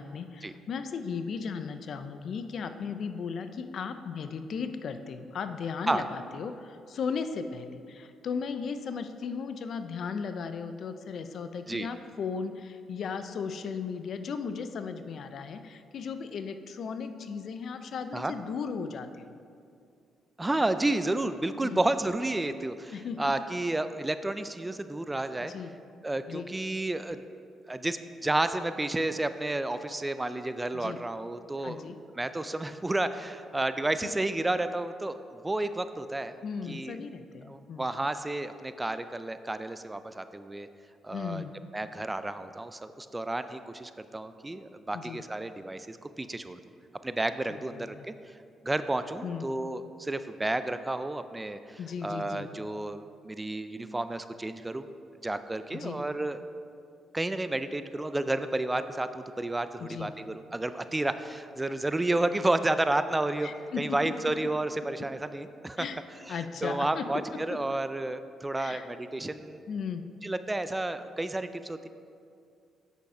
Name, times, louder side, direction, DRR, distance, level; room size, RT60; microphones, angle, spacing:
voice 1, 0.0-19.3 21.6-21.8 22.9-23.3 25.4-25.7 26.3-26.5 30.7-31.0 31.6-32.0 36.4-37.9 41.1-41.6 44.9-45.2 47.5-48.1 49.2-49.5 51.8-52.5 55.7-56.0 59.8-60.1 63.4-64.1 65.0-65.1 65.8-66.0 66.3-67.1 67.5-67.6 68.6-68.9 69.7-70.0, left 6 dB, 60° left, 9 dB, 0.5 m, -36 dB
voice 2, 20.4-25.5 26.0-27.2 27.7-31.9 32.2-36.3 36.7-37.0 37.4-40.7 41.0-41.4 41.7-46.6 47.0-48.0 48.6-54.9 55.2-56.4 57.1-63.5 63.8-65.9 66.3-67.2 67.5-69.6 70.2-71.9, right 2 dB, 15° right, 11 dB, 0.4 m, -31 dB
8.2 x 6.4 x 4.9 m, 2.4 s
cardioid pair, 90°, 0 cm